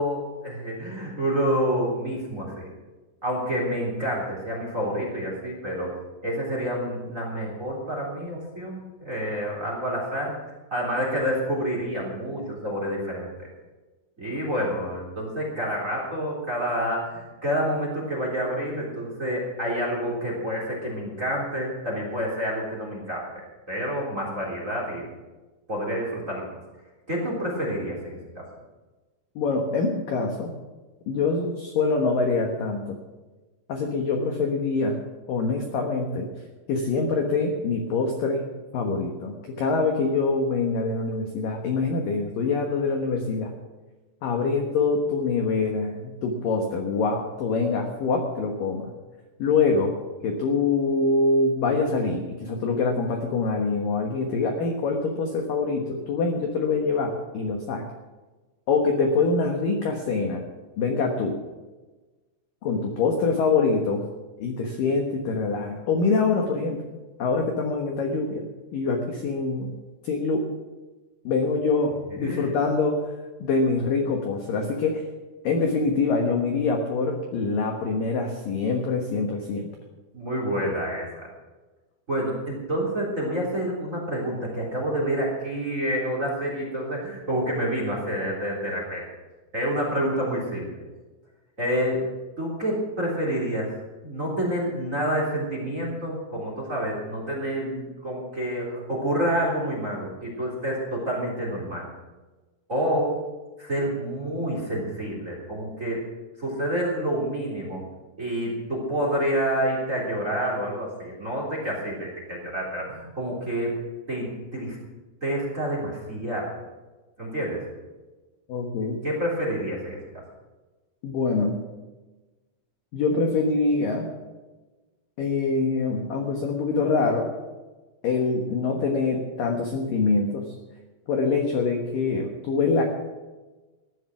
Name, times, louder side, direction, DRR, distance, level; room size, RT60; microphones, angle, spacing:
voice 1, 0.0-2.7 3.2-5.9 6.2-10.3 10.7-13.5 14.2-23.4 23.7-25.2 25.7-26.6 27.1-28.4 72.2-72.5 80.1-81.3 82.1-89.0 89.5-90.8 91.6-92.1 92.4-101.9 102.7-103.1 103.6-106.0 106.4-107.8 108.2-113.8 114.1-114.8 115.2-116.5 117.2-117.7 119.0-120.0, equal, 20° right, -2 dB, 2.9 m, -28 dB
voice 2, 29.4-30.5 31.1-33.0 33.7-35.0 35.3-36.3 36.7-38.5 38.7-43.5 44.2-48.9 49.4-49.9 50.2-57.8 58.7-60.4 60.8-61.4 62.6-64.0 64.4-66.8 67.2-68.4 68.7-69.7 70.0-70.4 71.2-73.0 73.4-75.0 75.4-79.7 118.5-119.0 121.0-121.7 122.9-124.1 125.2-127.3 128.0-130.5 131.1-132.8, left 4 dB, 70° left, 2 dB, 2.2 m, -25 dB
15.5 x 11.0 x 6.1 m, 1.2 s
omnidirectional pair, 5.9 m